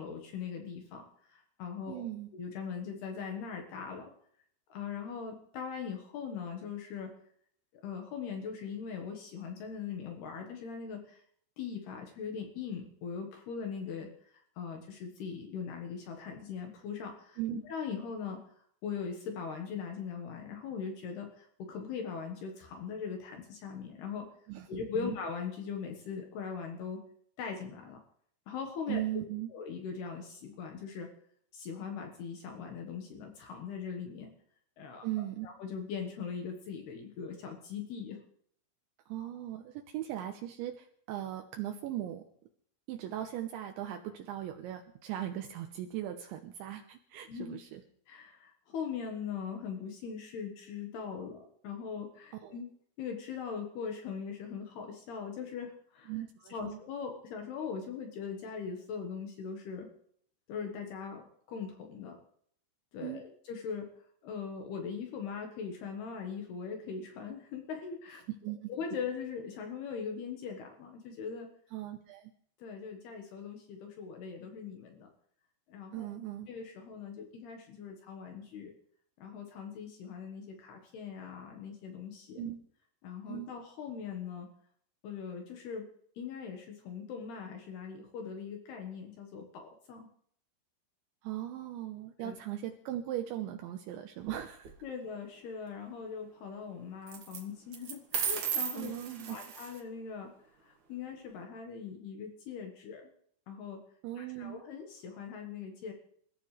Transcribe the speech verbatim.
我去那个地方，然后我嗯。就专门就在在那儿搭了。啊，然后搭完以后呢，就是呃，后面就是因为我喜欢钻在那里面玩儿，但是它那个地吧，就是有点硬，我又铺了那个呃，就是自己又拿了一个小毯子先铺上。铺嗯。上以后呢，我有一次把玩具拿进来玩，然后我就觉得我可不可以把玩具就藏在这个毯子下面，然后我就不用把玩具就每次过来玩都带进来了。然后后面就嗯。有了一个这样的习惯，就是喜欢把自己想玩的东西呢藏在这里面，呃，然嗯。后就变成了一个自己的一个小基地。哦，这听起来其实，呃，可能父母一直到现在都还不知道有个这样一个小基地的存在，是不是？后面呢，很不幸是知道了，然后哦。嗯，那个知道的过程也是很好笑。就是嗯，怎么小时说？候小时候我就会觉得家里的所有东西都是都是大家共同的。嗯。对，就是，呃，我的衣服妈妈可以穿，妈妈的衣服我也可以穿，但是我会觉得就是小时候没有一个边界感嘛，就觉得嗯，对。对，就是家里所有东西都是我的，也都是你们的。然后嗯嗯。那个时候呢，就一开始就是藏玩具，然后藏自己喜欢的那些卡片呀，那些东西。嗯，然后嗯。到后面呢，呃，就是应该也是从动漫还是哪里获得了一个概念，叫做宝藏。哦，要对。藏一些更贵重的东西了，是吗？是的是的，然后就跑到我妈房间，然后把哦。她的那个应该是把她的一一个戒指，然后拿出来，我哦。很喜欢她的那个戒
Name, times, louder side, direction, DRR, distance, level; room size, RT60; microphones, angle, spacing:
voice 1, 0.0-2.0 2.3-4.1 4.7-7.1 7.8-11.2 11.6-17.4 17.6-18.4 18.8-24.3 24.7-27.0 27.4-28.0 28.5-29.0 29.5-31.1 31.5-34.3 34.8-35.1 35.4-38.2 47.3-47.6 48.1-52.7 53.0-56.1 56.5-59.9 60.5-62.2 62.9-63.9 64.2-68.2 68.7-71.5 72.6-75.1 75.7-76.1 76.5-78.7 79.2-82.5 83.0-84.5 85.0-85.9 86.2-90.1 92.2-92.3 94.8-98.9 99.3-100.3 100.6-103.1 103.5-103.8 104.2-105.9, left 6 dB, 65° left, 3 dB, 3.1 m, -40 dB
voice 2, 1.9-2.3 17.4-17.6 24.5-25.2 28.9-29.5 35.0-35.5 39.1-42.2 42.9-47.8 52.4-52.6 56.1-56.8 63.0-63.2 68.4-68.7 71.7-72.3 75.9-76.5 82.4-82.6 83.3-83.5 91.2-94.7 98.7-99.4 104.0-104.6, right 13 dB, 75° right, 5 dB, 3.1 m, -38 dB
sound 1, 94.2-94.7 97.1-97.4 97.7-99.8, right 7 dB, 50° right, 2.6 m, -35 dB
28.0 x 15.0 x 3.3 m, 0.65 s
omnidirectional pair, 5.7 m